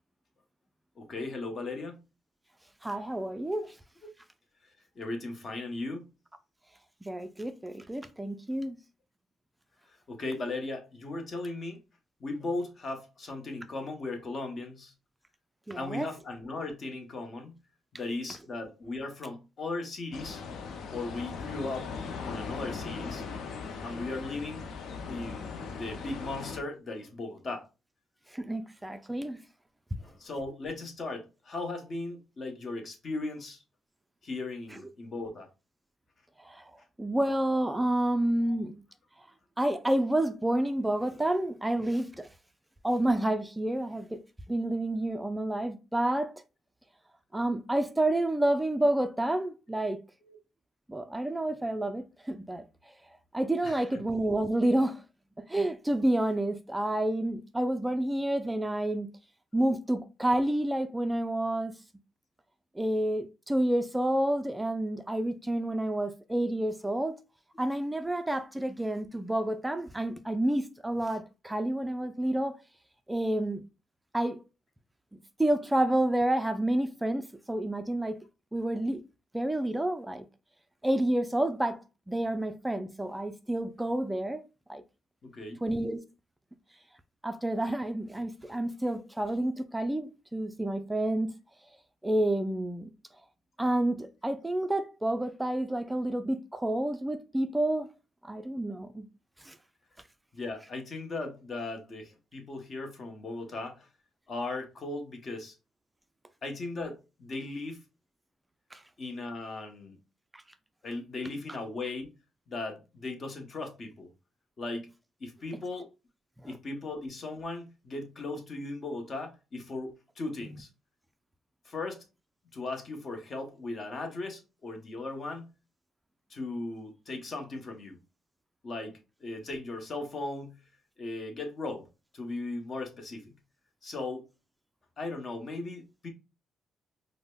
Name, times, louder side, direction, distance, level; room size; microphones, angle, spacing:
voice 1, 1.0-2.0 5.0-6.1 9.9-11.8 12.2-14.9 15.7-17.6 17.9-20.4 20.9-21.9 22.2-23.2 23.8-24.7 25.1-27.7 30.0-33.6 34.2-35.5 50.2-50.4 53.6-54.0 85.2-85.6 100.3-103.9 104.3-105.6 106.4-107.8 109.0-110.0 110.8-112.1 112.5-114.1 114.6-114.9 115.2-115.9 116.5-120.7 121.6-122.0 122.5-125.5 126.3-128.0 128.6-130.6 131.0-131.9 132.1-133.3 133.8-134.2 135.0-136.1, left 2 dB, 45° left, 0.9 m, -37 dB
voice 2, 2.8-3.8 7.0-8.8 15.7-16.1 28.3-29.4 34.7-34.8 36.4-36.7 37.0-38.8 39.6-42.3 42.8-46.3 47.3-50.0 50.9-52.7 53.3-55.0 55.5-59.1 59.5-61.8 62.8-67.2 67.6-72.5 73.1-73.6 74.1-74.4 75.4-78.2 78.5-79.0 79.3-80.3 80.8-81.8 82.1-84.4 84.7-84.8 85.6-86.0 87.2-91.3 92.0-92.9 93.6-97.9 98.2-99.1 99.4-99.5 108.7-108.8 110.3-110.4 116.4-116.5, right 1 dB, 10° right, 0.3 m, -29 dB
sound 1, 20.1-26.6, left 5 dB, 70° left, 0.5 m, -39 dB
4.9 x 2.0 x 2.2 m
cardioid pair, 90°, 0 cm